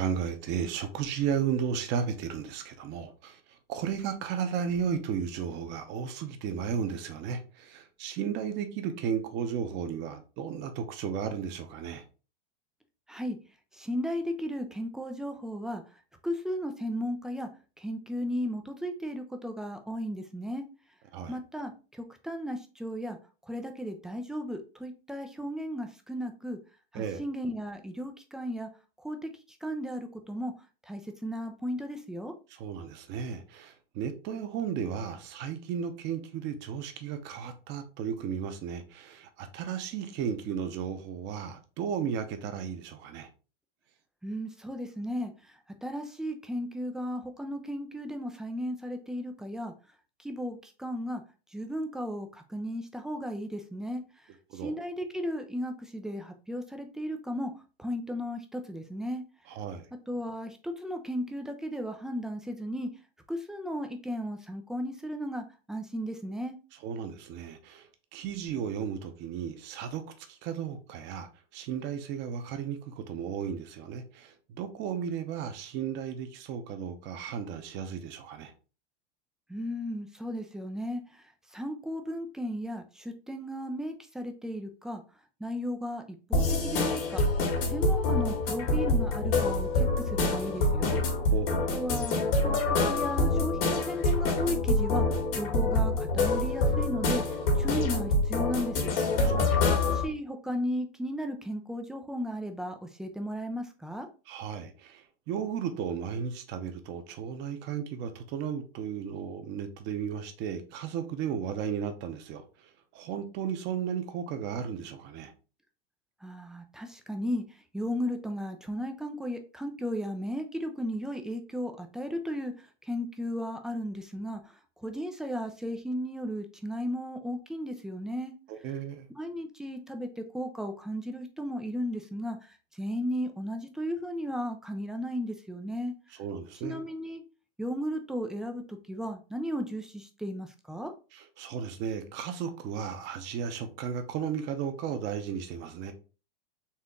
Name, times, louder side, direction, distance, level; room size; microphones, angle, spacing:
voice 1, 0.0-3.4 3.7-12.0 21.1-21.3 26.9-27.2 32.6-43.3 54.5-54.7 59.5-59.8 66.8-71.3 71.5-78.5 91.3-91.7 99.2-99.9 104.3-112.4 112.9-115.3 128.5-129.1 136.2-136.8 141.1-145.9, right 7 dB, 35° right, 0.8 m, -34 dB
voice 2, 13.7-15.8 16.2-17.5 17.8-20.7 21.3-23.2 23.5-26.6 26.9-28.7 29.0-29.3 29.6-30.5 30.9-32.3 44.2-49.7 50.2-51.2 51.5-54.0 54.5-57.5 57.8-59.2 60.1-62.9 63.3-66.6 79.5-81.2 81.5-85.0 85.4-86.0 86.3-87.2 87.7-91.0 91.7-97.2 97.6-98.9 99.8-104.1 116.2-124.4 124.8-128.3 129.2-135.9 136.6-137.2 137.6-140.9, equal, ahead, 0.3 m, -35 dB
sound 1, 86.3-100.0, left 2 dB, 75° left, 2.0 m, -26 dB
4.3 x 2.9 x 3.6 m
supercardioid pair, 135°, 29 cm